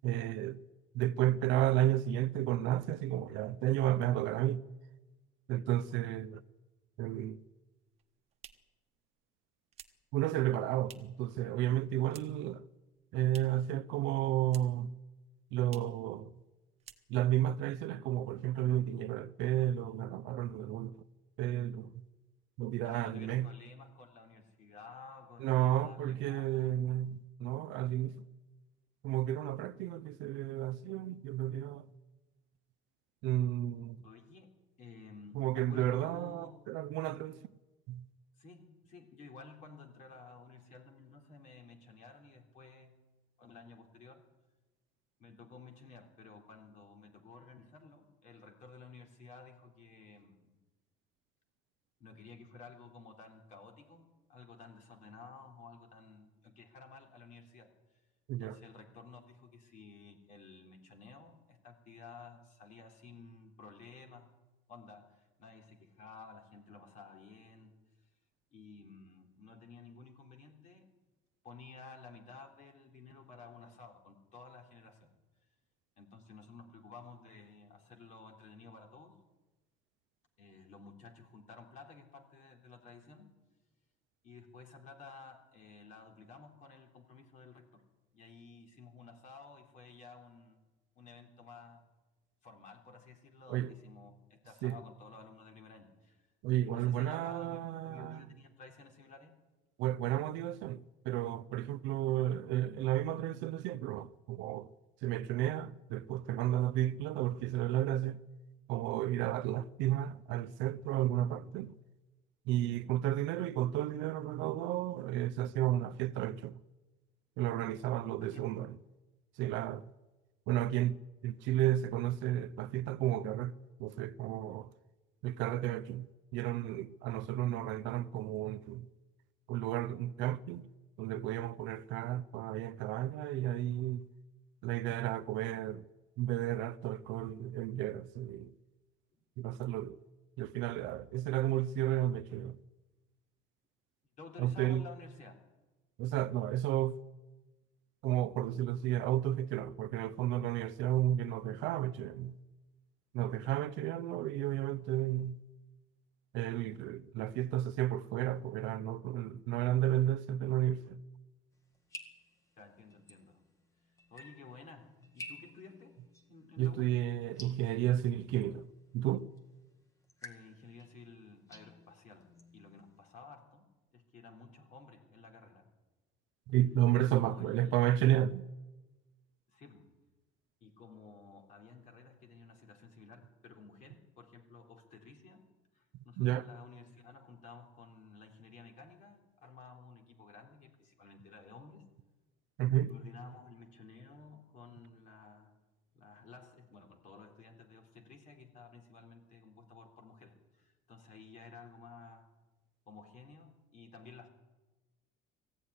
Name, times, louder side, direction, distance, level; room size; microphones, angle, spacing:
voice 1, 0.0-0.6 0.9-4.6 5.5-6.4 7.0-7.4 10.1-12.6 13.1-14.9 15.5-16.3 17.1-20.9 21.4-22.0 22.6-23.5 25.4-28.2 29.0-31.9 33.2-34.0 35.3-37.4 37.9-38.1 58.3-58.6 93.5-93.7 94.6-94.8 96.4-98.2 99.8-104.7 105.0-108.2 108.7-111.7 112.5-116.6 117.4-118.8 119.4-119.8 120.5-121.0 121.2-124.7 125.2-126.1 126.3-128.9 129.5-130.7 131.0-134.0 134.6-135.8 136.2-138.5 139.4-140.0 140.4-142.6 144.4-144.9 146.0-147.0 148.0-152.4 153.1-155.4 156.3-161.0 166.6-168.7 168.9-169.3 176.5-178.5 186.2-186.4 192.6-192.9, right 13 dB, 70° right, 0.8 m, -32 dB
sound 1, 7.8-11.3 11.6-12.5 12.8-13.7 14.0-14.9 15.2-15.3 15.6-16.0 16.4-16.5 16.8-17.4, right 9 dB, 35° right, 1.2 m, -56 dB
voice 2, 22.7-26.8 34.0-34.5 34.8-36.6 38.4-42.9 43.4-44.2 45.2-50.6 52.0-57.7 58.4-64.3 64.7-67.7 68.5-70.9 71.4-75.1 76.0-79.2 80.4-83.4 84.2-87.8 88.1-90.6 91.0-91.8 92.4-96.2 96.6-99.3 118.2-118.4 144.2-145.3 153.4-153.6 162.6-163.4 164.1-166.0 166.3-166.9 170.2-173.7 173.9-175.7 177.0-177.9 179.5-179.9 180.6-185.5 185.7-191.9 192.7-195.5 195.9-202.3 202.9-204.3, left 4 dB, 40° left, 3.5 m, -54 dB
sound 2, 161.5-173.2, left 1 dB, 15° left, 1.8 m, -54 dB
20.5 x 15.5 x 9.8 m
cardioid pair, 180°, 19 cm